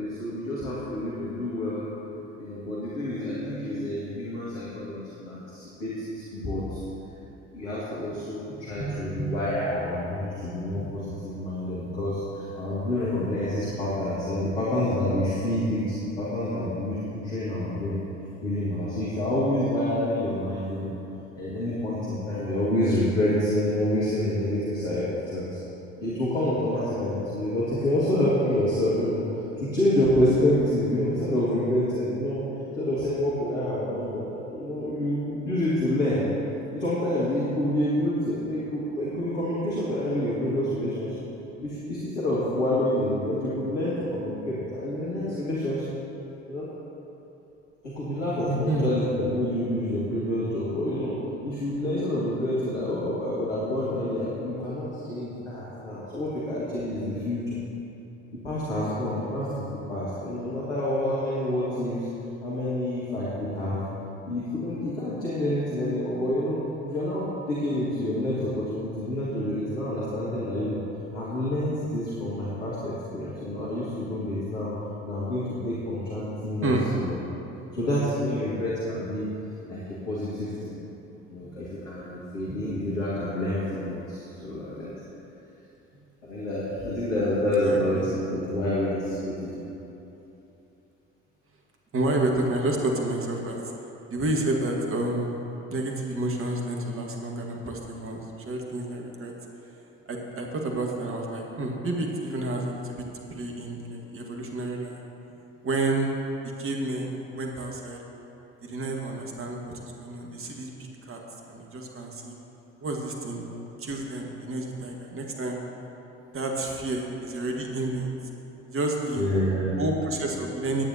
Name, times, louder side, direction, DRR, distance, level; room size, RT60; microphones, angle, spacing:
voice 1, 0.0-1.9 2.4-6.8 7.5-17.0 17.2-18.0 18.4-21.0 21.4-25.6 26.0-29.2 29.6-32.4 32.7-36.2 36.7-41.2 41.6-45.9 46.5-46.7 47.8-51.1 51.4-57.4 58.4-62.1 62.4-63.8 64.2-66.6 66.8-70.8 71.1-74.7 75.0-77.2 77.7-79.2 79.7-80.8 81.3-84.9 86.2-89.6 119.2-119.8, left 1 dB, 80° left, -9 dB, 2.1 m, -28 dB
voice 2, 48.4-48.9 76.6-76.9 87.6-88.1 91.9-93.6 94.1-95.3 95.7-99.3 100.1-102.9 103.3-105.0 105.6-106.1 106.6-108.0 108.6-110.7 111.0-111.2 111.5-112.4 112.8-113.5 113.8-115.6 116.3-118.1 118.7-119.3 119.8-120.8, right 2 dB, 35° right, 1 dB, 1.7 m, -30 dB
19.0 x 9.3 x 2.8 m, 3.0 s
figure-of-eight pair, 55°, 35 cm